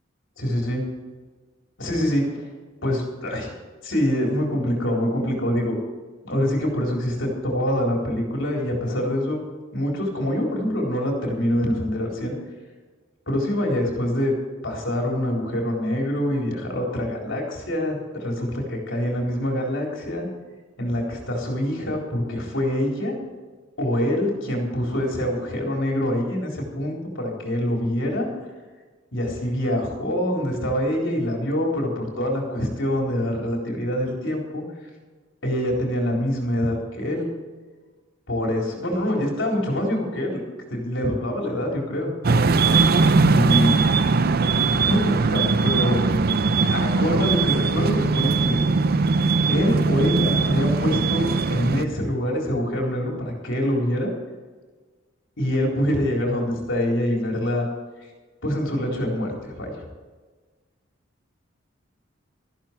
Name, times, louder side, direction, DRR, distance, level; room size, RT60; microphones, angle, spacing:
voice 1, 0.4-0.8 1.8-2.2 2.8-3.5 3.8-5.8 6.2-9.4 9.7-12.4 13.3-14.3 14.6-20.3 20.8-23.2 23.8-28.3 29.1-34.6 35.4-37.3 38.3-40.4 40.7-42.1 43.2-43.8 44.8-46.0 46.7-48.6 49.5-54.1 55.4-57.7 58.4-59.9, left 1 dB, 70° left, -1 dB, 4.0 m, -25 dB
sound 1, 42.2-51.8, right 4 dB, 50° right, 0.5 m, -20 dB
14.0 x 12.0 x 4.6 m, 1.4 s
head